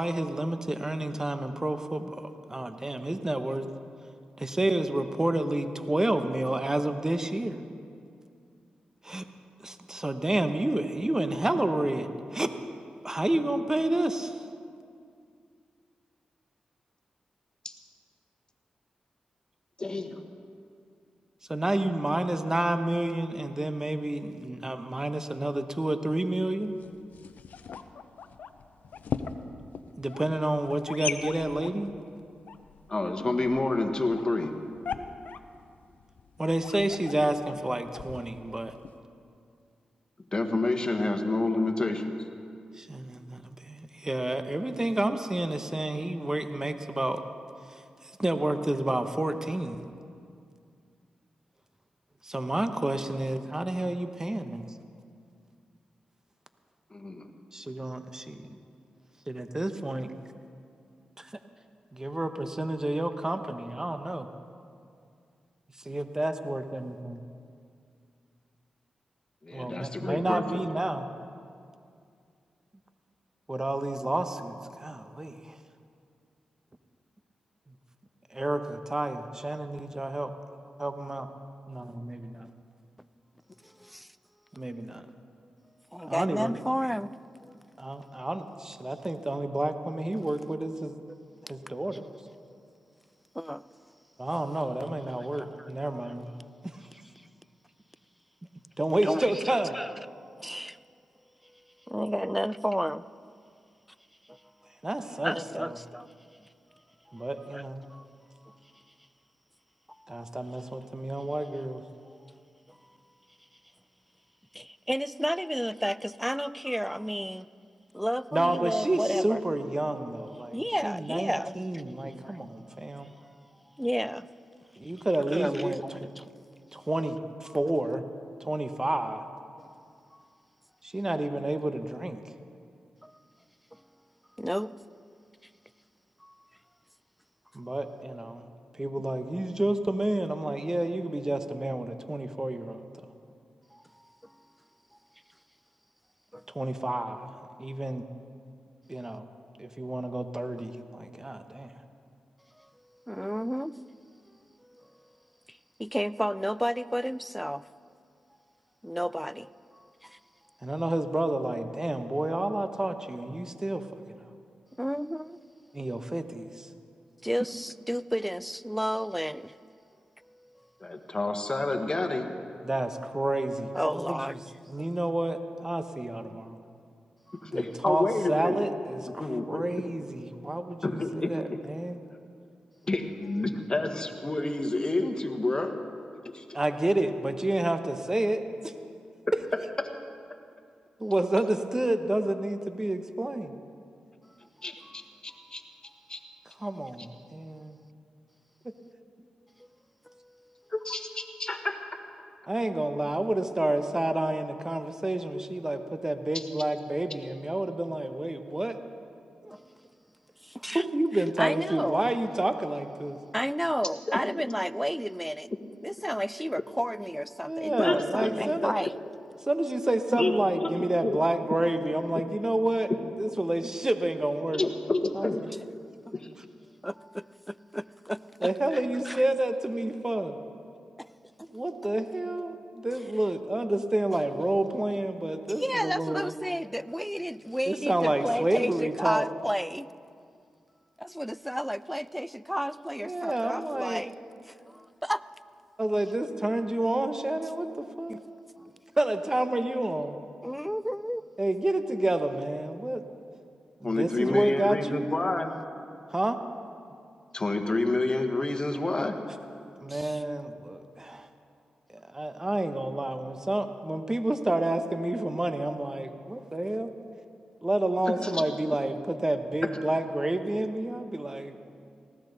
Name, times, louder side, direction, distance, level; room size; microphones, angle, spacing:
voice 1, 0.0-3.7 4.4-7.6 9.0-9.2 9.6-12.5 13.0-14.4 21.5-26.8 30.0-31.9 36.4-38.7 42.8-47.2 48.2-49.8 52.2-54.6 57.5-58.6 59.3-60.1 61.2-61.3 61.9-64.3 65.9-67.2 69.5-71.1 73.5-75.6 78.3-80.3 80.8-81.3 81.7-82.5 84.6-85.1 86.1-86.5 87.8-91.0 91.5-92.1 94.2-96.3 98.8-99.8 104.8-105.7 107.1-107.8 110.1-111.8 118.3-123.1 124.8-125.8 126.7-127.2 127.5-128.0 128.5-129.2 130.9-132.2 137.5-138.5 138.8-142.9 146.5-148.0 148.9-149.3 149.6-151.7 160.6-163.9 165.7-166.5 172.6-174.3 174.7-176.6 177.5-182.0 186.5-188.7 191.0-193.5 196.6-197.8 202.5-208.8 209.4-209.5 210.7-213.2 217.5-218.7 219.5-222.9 223.2-224.6 228.4-230.4 231.5-232.5 232.8-236.3 237.7-239.3 243.0-244.0 245.8-248.2 249.0-250.2 251.4-253.0 253.8-255.1 256.1-256.4 259.8-261.3 261.9-266.9 267.6-271.6, right 1 dB, 20° right, 1.0 m, -29 dB
voice 2, 19.8-20.2 32.9-34.5 40.3-42.1 56.9-57.3 69.4-70.6 170.8-172.3 177.5-178.6 179.2-179.6 180.8-181.6 182.8-185.8 186.3-186.4 194.6-195.6 196.1-196.2 200.7-201.8 206.3-206.4 214.1-214.2 217.8-218.3 218.6-218.7 220.1-220.7 221.0-221.2 224.5-225.4 226.1-226.3 253.8-255.5 257.3-259.2 268.2-268.4, left 2 dB, 30° left, 1.5 m, -29 dB
sound 1, 26.6-39.0, left 6 dB, 80° left, 0.6 m, -40 dB
voice 3, 83.6-84.1 85.9-87.1 87.4-87.6 91.6-91.7 93.3-93.6 94.6-94.7 95.4-95.5 95.9-96.0 99.0-99.9 100.4-100.8 101.9-103.0 104.3-104.4 105.2-106.1 107.1-107.2 107.5-107.6 107.9-108.1 108.4-108.6 112.7-112.8 114.6-117.4 117.9-119.6 120.5-122.4 123.8-124.3 125.3-125.9 126.2-126.3 127.5-127.6 130.1-130.3 133.0-133.1 134.4-134.7 136.2-136.4 143.7-144.4 146.3-146.4 153.1-153.8 155.5-157.6 158.8-159.5 159.7-159.9 164.8-165.4 167.2-169.5 170.4-170.5 173.7-174.3 174.8-174.9 194.8-195.0 195.3-195.5 200.1-200.3 209.5-209.7 210.6-210.8 211.4-212.1 213.3-215.5 215.8-218.9 225.1-225.3 226.1-226.2 226.8-227.8 228.1-228.8 229.1-229.2 231.0-231.1 235.5-239.9 241.0-244.1 244.5-245.2 248.1-248.2 248.6-248.7 250.4-251.2 254.2-254.5 259.9-260.2, equal, ahead, 0.4 m, -32 dB
19.0 x 16.0 x 4.0 m
cardioid pair, 60°, 3 cm